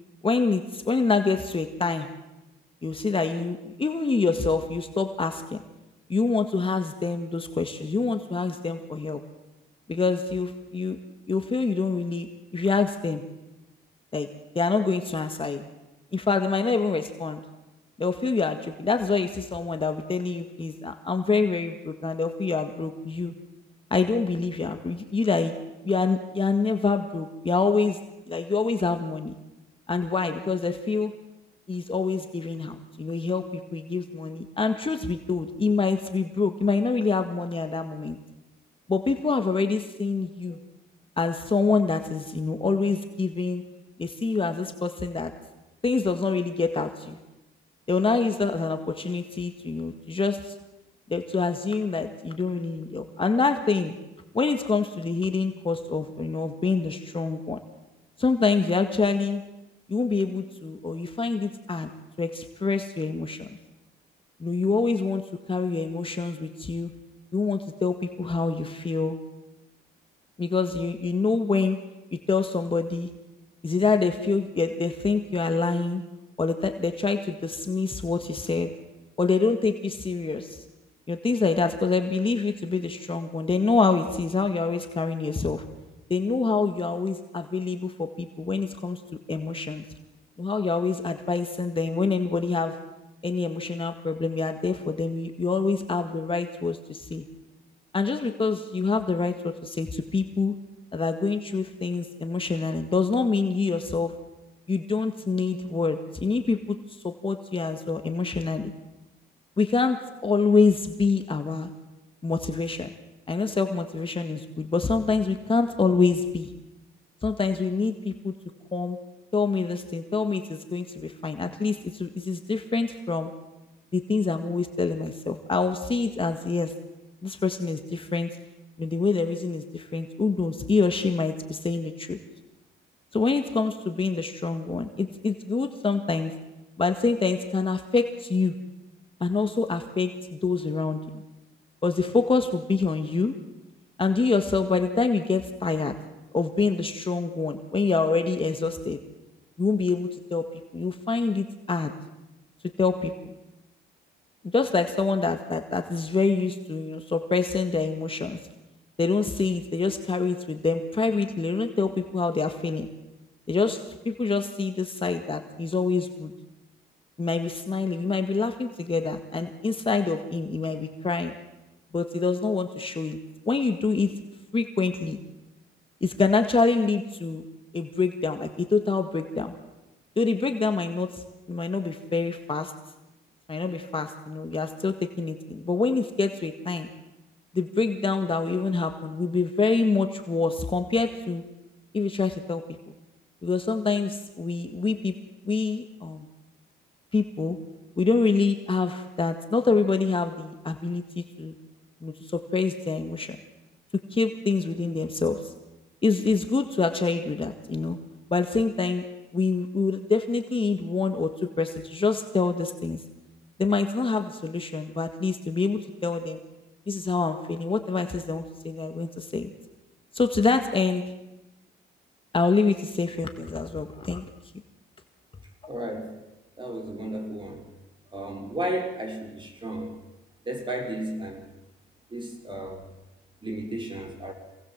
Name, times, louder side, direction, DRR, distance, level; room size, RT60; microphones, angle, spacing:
voice 1, 0.2-2.1 2.8-5.6 6.1-9.2 9.9-11.0 11.3-13.2 14.1-14.3 14.6-15.6 16.1-17.4 18.0-23.3 23.9-25.5 25.8-28.0 28.3-29.3 29.9-31.1 31.7-38.2 38.9-40.6 41.2-43.6 44.0-45.3 45.8-47.2 47.9-50.5 51.1-53.9 54.3-57.6 58.2-59.4 59.9-61.9 62.2-63.5 64.4-65.2 65.5-66.9 67.3-69.2 70.4-71.8 72.1-73.1 73.6-76.0 76.4-78.7 79.2-80.6 81.1-85.6 86.1-89.0 89.3-89.9 90.4-92.8 93.2-97.2 97.9-100.5 100.9-104.1 104.7-108.7 109.6-111.7 112.2-112.9 113.3-116.5 117.2-118.3 118.7-119.0 119.3-123.3 123.9-126.7 127.2-128.3 128.8-132.2 133.1-136.3 136.8-138.5 139.2-141.2 141.8-143.3 144.0-145.9 146.3-149.0 149.6-150.5 150.7-151.9 152.8-153.1 154.4-158.4 159.0-162.9 163.5-166.3 167.2-171.3 171.9-173.2 173.5-174.1 174.5-175.2 176.0-177.4 177.7-179.5 180.2-182.7 183.5-186.9 187.5-191.4 191.9-192.6 193.4-195.1 195.5-196.3 197.1-197.6 198.0-201.6 202.0-203.4 203.9-205.5 206.0-208.0 208.3-209.0 209.3-213.0 213.6-216.4 216.9-219.5 220.1-221.0 222.3-224.2, left 4 dB, 30° left, 6 dB, 1.9 m, -26 dB
voice 2, 225.7-226.1 226.6-227.6 228.1-229.9 230.5-231.4 232.1-232.8 233.4-234.3, right 1 dB, 25° right, 3 dB, 6.2 m, -33 dB
27.0 x 19.0 x 7.6 m, 0.99 s
cardioid pair, 80°, 19 cm